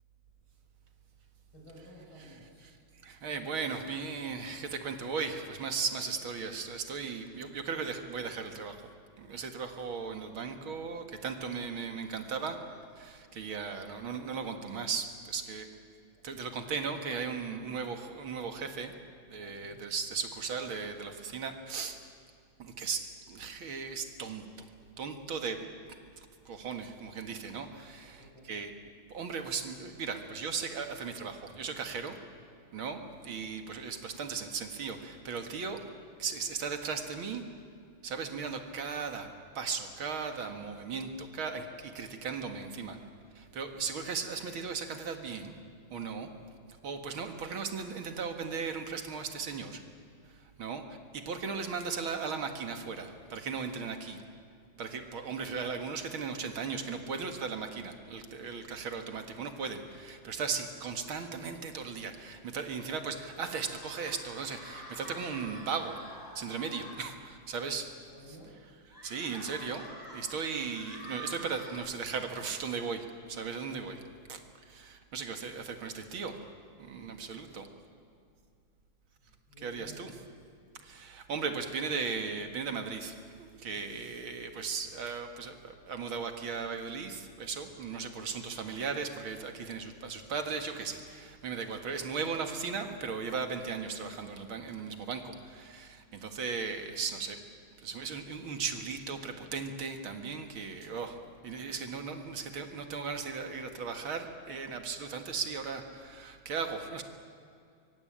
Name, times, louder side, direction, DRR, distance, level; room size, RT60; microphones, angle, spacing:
voice 1, 1.5-2.8 3.3-3.9 16.1-16.6 19.4-19.8 28.0-28.6 31.9-32.2 43.5-43.9 67.8-68.5 79.1-80.1 83.7-84.0, equal, 75° left, -2 dB, 7.9 m, -55 dB
voice 2, 3.0-8.8 9.2-12.6 13.0-15.7 16.2-18.9 19.3-22.0 22.6-24.4 25.0-25.6 26.2-28.2 28.5-28.7 29.1-32.2 32.7-35.8 36.2-37.4 38.0-39.3 39.5-43.0 43.4-45.5 45.9-46.3 46.8-49.8 50.6-54.2 54.8-66.0 66.3-67.9 69.0-74.0 74.3-76.4 76.8-77.7 79.6-80.1 80.8-97.4 97.8-101.2 101.4-107.0, right 5 dB, 75° right, 6 dB, 2.6 m, -37 dB
sound 1, 63.6-67.0 67.5-67.6 67.9-68.0 68.9-71.7, equal, 10° left, 7.3 m, -47 dB
23.5 x 23.5 x 8.8 m, 2.3 s
omnidirectional pair, 2.3 m